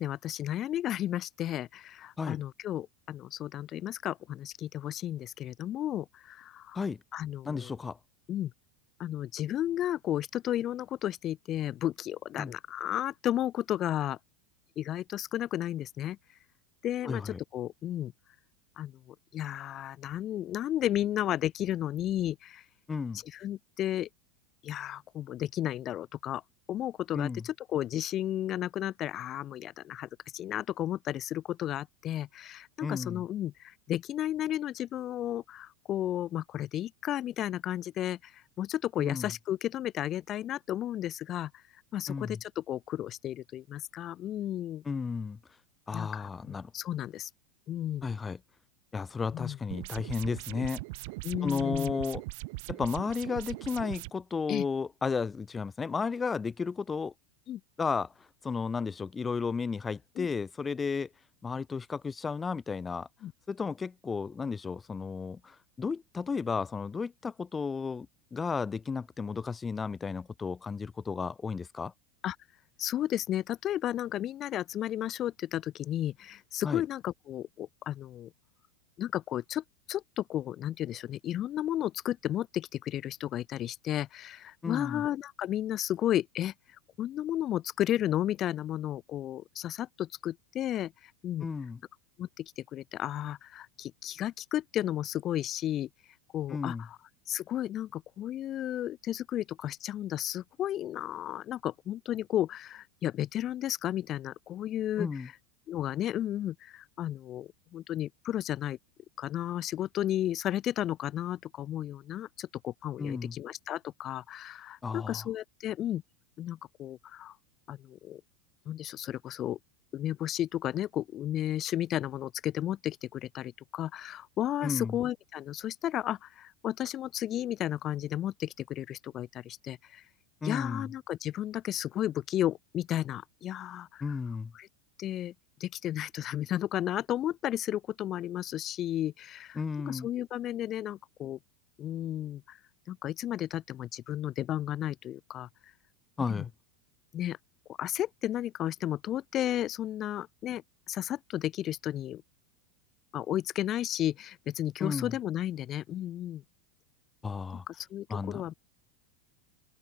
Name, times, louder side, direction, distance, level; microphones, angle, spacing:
voice 1, 0.0-6.8 7.1-7.8 8.3-8.5 9.0-14.2 14.8-16.4 16.8-18.1 18.8-18.9 19.3-22.7 23.1-24.1 24.6-26.4 26.7-44.8 45.9-47.3 47.7-48.1 49.3-49.6 51.2-51.9 54.5-54.7 57.5-57.6 60.2-60.3 63.2-63.3 72.2-72.4 72.8-78.3 79.0-91.5 92.2-97.0 97.3-105.3 105.7-108.8 109.2-116.0 116.4-117.4 117.7-118.2 118.7-119.6 119.9-130.1 130.4-134.2 134.5-134.7 135.0-135.3 135.6-141.4 141.8-142.6 142.9-145.7 146.3-146.5 147.1-147.4 147.7-152.2 153.1-156.4 157.7-158.5, left 12 dB, 40° left, 5.7 m, -33 dB
voice 2, 7.5-8.0 12.4-12.5 17.0-17.4 22.9-23.2 27.1-27.4 32.8-33.2 39.0-39.3 42.1-42.4 44.9-45.4 45.9-46.6 48.0-48.4 48.9-50.8 51.4-52.2 52.7-57.1 57.8-58.1 58.4-61.1 61.4-63.1 63.5-68.1 68.3-71.9 76.6-76.8 84.6-85.0 91.4-91.8 96.5-96.9 105.0-105.3 113.0-113.3 114.8-115.3 124.6-125.0 130.4-130.9 134.0-134.5 139.6-140.1 146.2-146.5 154.8-155.2 157.2-157.6 158.1-158.4, left 5 dB, 20° left, 7.1 m, -33 dB
sound 1, 49.7-54.1, right 26 dB, 60° right, 2.5 m, -40 dB
hypercardioid pair, 90°, 0 cm